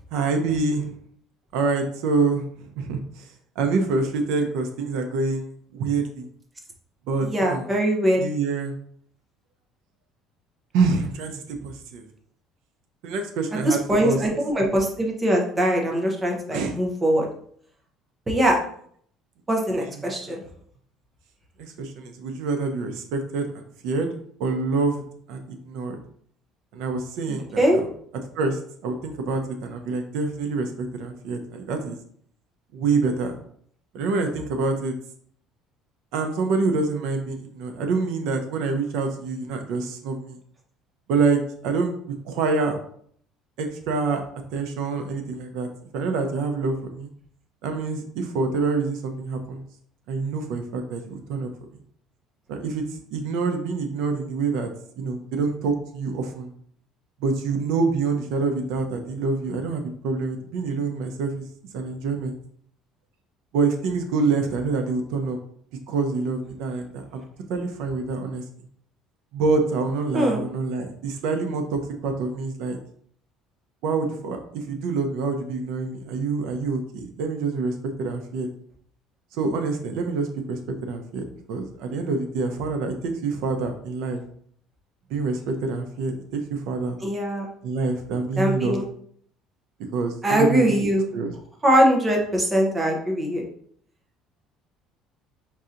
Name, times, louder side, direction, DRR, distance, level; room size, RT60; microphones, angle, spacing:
voice 1, 0.1-0.9 1.5-6.3 7.1-7.7 8.2-8.7 10.7-12.0 13.0-14.2 16.5-16.8 19.8-19.9 21.6-24.1 24.4-25.0 25.3-26.0 26.7-27.9 28.3-32.0 32.7-33.4 33.9-34.9 36.1-40.4 41.1-42.0 42.3-42.8 43.6-44.2 44.5-45.7 45.9-47.1 47.6-49.6 50.1-51.8 52.5-54.7 55.0-56.5 57.2-61.5 61.7-62.4 63.5-65.4 65.9-67.2 67.5-68.4 69.3-72.8 73.8-78.5 79.3-84.2 85.1-87.0 87.6-88.8 89.9-90.7 91.1-91.3, right 4 dB, 70° right, 6 dB, 0.5 m, -26 dB
voice 2, 7.2-8.2 13.5-17.3 18.3-18.6 19.5-20.4 27.3-27.8 70.1-70.4 87.0-87.5 88.4-88.8 90.2-91.0 91.6-93.4, equal, 10° right, -1 dB, 0.7 m, -22 dB
5.4 x 2.7 x 2.5 m, 0.62 s
cardioid pair, 170°, 0 cm